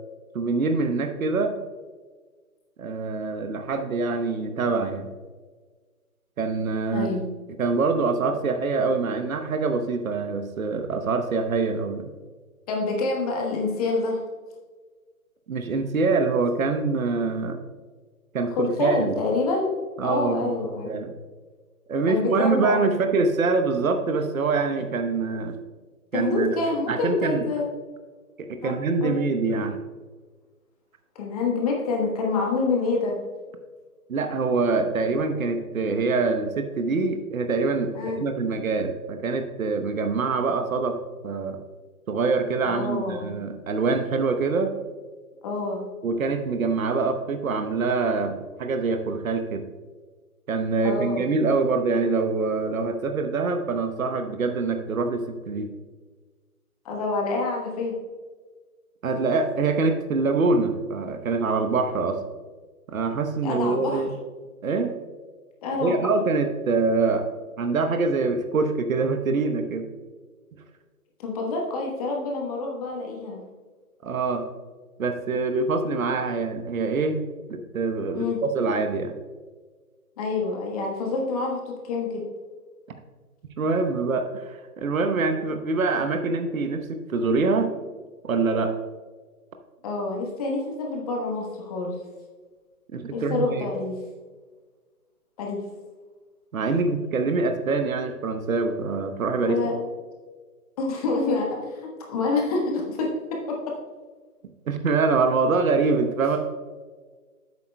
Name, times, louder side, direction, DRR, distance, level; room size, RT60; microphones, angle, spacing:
voice 1, 0.3-1.6 2.8-5.1 6.4-7.1 7.6-12.1 15.5-17.6 18.3-19.2 20.0-21.1 21.9-25.5 26.1-26.6 26.9-27.4 28.4-29.8 34.1-37.9 38.2-41.0 41.2-41.6 42.1-44.7 46.0-49.6 50.5-55.7 59.0-62.2 62.9-64.1 64.6-64.9 65.8-67.3 67.6-69.9 74.0-74.5 75.0-77.2 77.5-79.1 83.6-87.7 88.2-88.7 92.9-93.7 96.5-99.6 104.7-106.4, right 4 dB, 65° right, 7 dB, 1.0 m, -25 dB
voice 2, 6.9-7.2 12.7-14.2 18.6-19.7 20.0-20.9 22.1-22.8 26.1-27.7 28.6-28.7 29.0-29.2 31.1-33.2 37.9-38.2 42.6-43.3 45.4-45.8 50.8-51.3 56.8-57.9 63.4-64.0 65.6-66.1 71.2-73.4 78.1-78.4 80.2-82.2 89.8-92.0 93.1-93.9 95.4-95.6 99.4-99.7 100.8-103.1, left 3 dB, 25° left, 0 dB, 1.2 m, -27 dB
10.5 x 8.3 x 2.2 m, 1.4 s
figure-of-eight pair, 140°, 44 cm